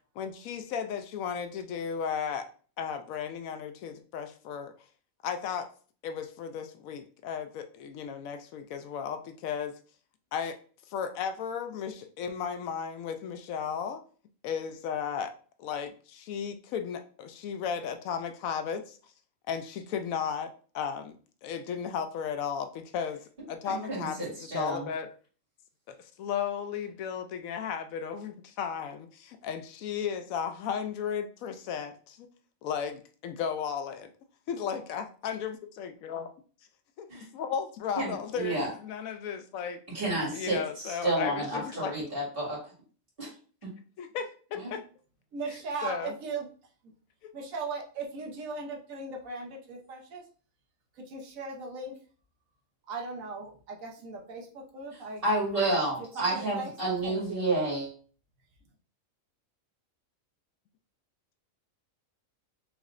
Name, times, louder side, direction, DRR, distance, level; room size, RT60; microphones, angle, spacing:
voice 1, 0.2-2.5 2.8-4.7 5.2-5.7 6.0-9.7 10.3-10.6 10.9-14.0 14.4-15.3 15.6-19.0 19.5-21.2 21.4-25.1 25.9-32.3 32.6-34.1 34.5-36.3 37.0-39.8 40.3-41.9 44.0-44.8 45.5-46.1 47.2-47.3, left 7 dB, 90° left, 8 dB, 1.0 m, -35 dB
voice 2, 23.6-24.9 37.1-37.2 38.0-38.7 39.9-42.6 43.2-43.3 43.6-43.7 44.5-44.7 55.0-57.9, right 2 dB, 45° right, -7 dB, 2.4 m, -30 dB
voice 3, 45.3-46.4 47.3-50.2 51.1-51.9 52.9-55.2 56.1-56.7 57.0-57.4, right 3 dB, 80° right, 0 dB, 1.3 m, -38 dB
4.7 x 3.1 x 2.5 m, 0.42 s
omnidirectional pair, 1.4 m